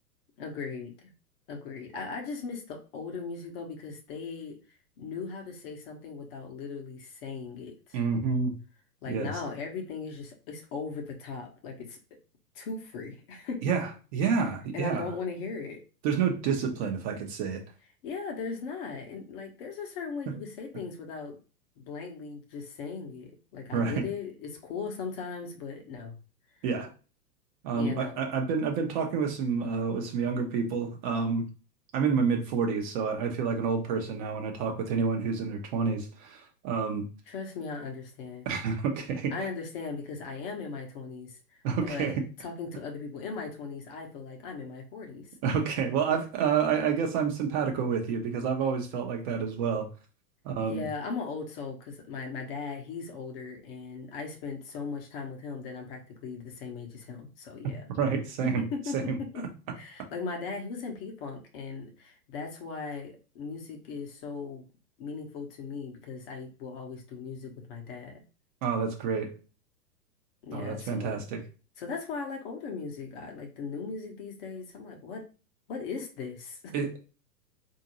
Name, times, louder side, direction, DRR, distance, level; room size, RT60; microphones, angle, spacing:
voice 1, 0.4-1.1 1.5-4.6 5.0-8.0 9.0-12.0 12.5-13.6 14.2-14.5 14.7-15.8 18.0-21.4 21.8-26.2 27.7-28.2 37.3-38.5 39.3-45.3 50.6-57.9 58.4-59.4 59.7-64.6 65.0-68.2 70.4-71.2 71.8-75.3 75.7-76.7, left 5 dB, 35° left, 3 dB, 1.0 m, -38 dB
voice 2, 7.9-8.5 9.1-9.3 13.6-15.1 16.0-17.6 23.7-24.0 26.6-26.9 27.6-31.5 31.9-37.0 38.5-39.3 41.6-42.2 45.4-49.9 50.4-50.8 58.0-58.6 58.9-59.2 68.6-69.3 70.5-71.4 76.7-77.0, right 6 dB, 30° right, 3 dB, 0.7 m, -29 dB
4.3 x 2.7 x 2.9 m, 0.34 s
figure-of-eight pair, 110°, 49 cm